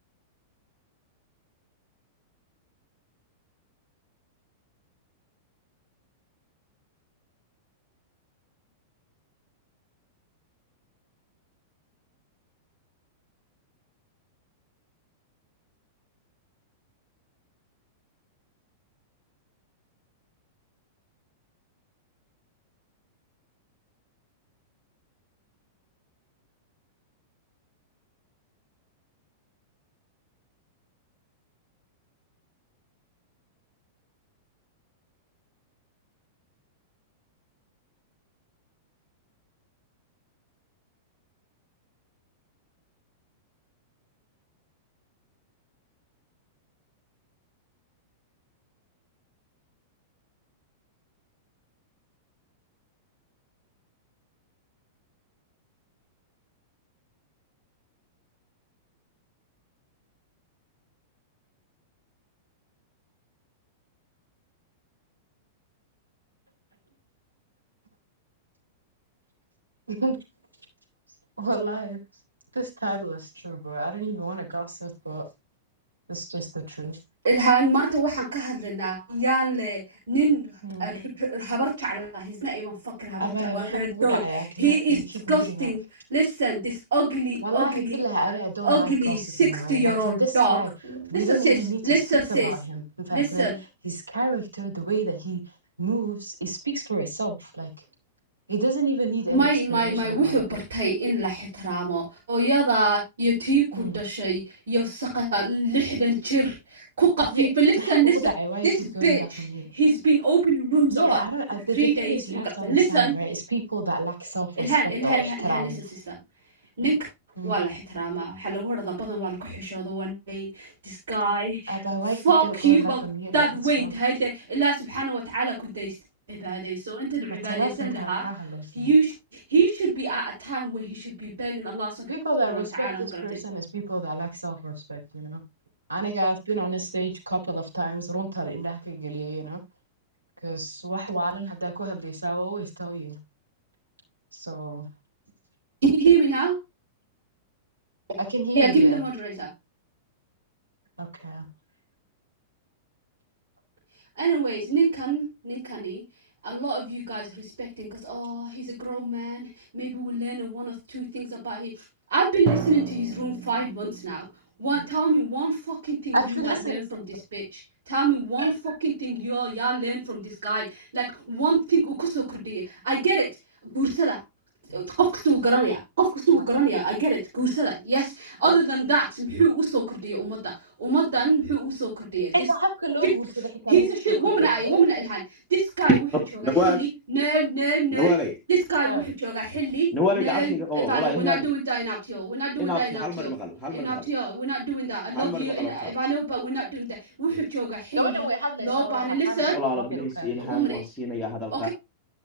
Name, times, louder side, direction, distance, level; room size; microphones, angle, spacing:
voice 1, 69.9-70.2 71.4-72.0 72.5-75.2 76.1-77.0 80.6-80.9 83.2-85.0 85.3-85.7 87.4-90.7 91.1-93.5 93.8-95.4 95.8-97.7 98.5-100.4 103.7-104.0 107.3-107.5 107.8-108.0 108.2-109.7 110.9-114.8 115.0-115.8 116.8-116.9 117.4-117.6 121.7-123.4 123.8-123.9 127.3-128.9 132.1-135.4 135.9-139.6 140.4-143.2 144.3-144.9 148.2-149.0 151.0-151.5 164.7-164.8 166.1-166.7 168.4-168.5 178.4-178.5 182.3-183.9 184.4-184.8 188.8-189.0 198.0-199.4 199.7-200.4, right 2 dB, 80° right, 3.9 m, -29 dB
voice 2, 77.2-80.5 80.8-84.2 84.6-85.0 85.3-85.8 86.1-88.0 88.6-90.6 90.8-91.6 91.8-92.5 93.1-93.6 99.3-108.1 108.6-109.4 109.7-111.2 111.7-113.2 114.6-115.7 116.1-116.2 116.8-117.0 117.4-121.8 122.2-123.0 123.3-125.9 126.3-128.2 128.7-132.1 132.4-133.2 145.9-146.6 148.5-149.5 154.2-156.0 156.4-159.5 159.7-161.7 162.1-164.3 164.6-167.0 167.3-167.6 167.9-168.5 168.8-173.3 173.7-174.2 174.7-180.5 180.8-182.3 183.0-183.1 183.7-185.2 185.5-186.0 186.6-188.2 188.5-193.3 193.7-198.2 198.6-199.6 200.4-200.8 201.5-201.7, right 3 dB, 60° right, 4.6 m, -25 dB
Drum, 162.5-164.4, right 6 dB, 40° right, 1.7 m, -32 dB
voice 3, 186.4-186.8 187.9-188.3 189.9-191.5 192.6-194.1 195.1-195.9 199.5-201.7, left 2 dB, 5° right, 2.0 m, -27 dB
12.0 x 6.0 x 2.7 m
figure-of-eight pair, 95°, 0 cm